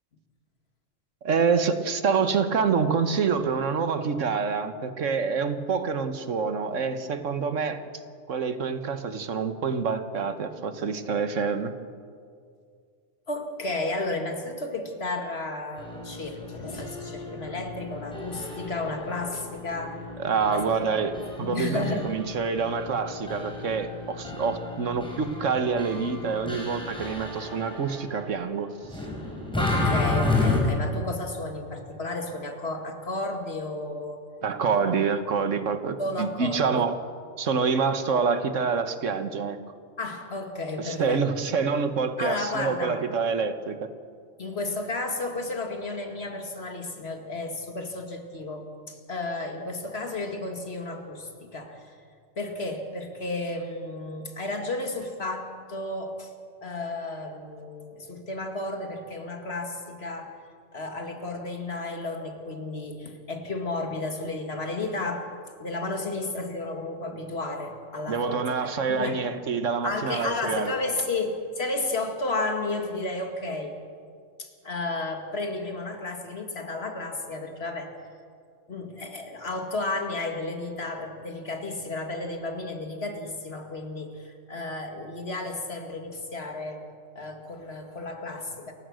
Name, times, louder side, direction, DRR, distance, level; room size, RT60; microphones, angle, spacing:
voice 1, 1.2-7.8 8.3-11.7 20.2-28.7 34.4-37.0 37.4-39.6 40.8-43.9 68.1-70.7, right 5 dB, 80° right, 9 dB, 1.5 m, -27 dB
voice 2, 13.3-20.0 20.4-20.6 21.4-22.1 29.6-34.2 36.0-36.8 40.0-41.2 42.2-43.0 44.4-52.0 52.4-56.3 56.6-60.4 60.7-68.5 68.8-69.3 69.8-73.8 74.4-77.9 78.7-86.9 87.2-88.7, left 2 dB, 55° left, 4 dB, 2.2 m, -33 dB
sound 1, 15.8-28.2 28.8-30.6, left 3 dB, 5° left, 4.9 m, -32 dB
28.0 x 15.5 x 6.4 m, 2.2 s
omnidirectional pair, 1.3 m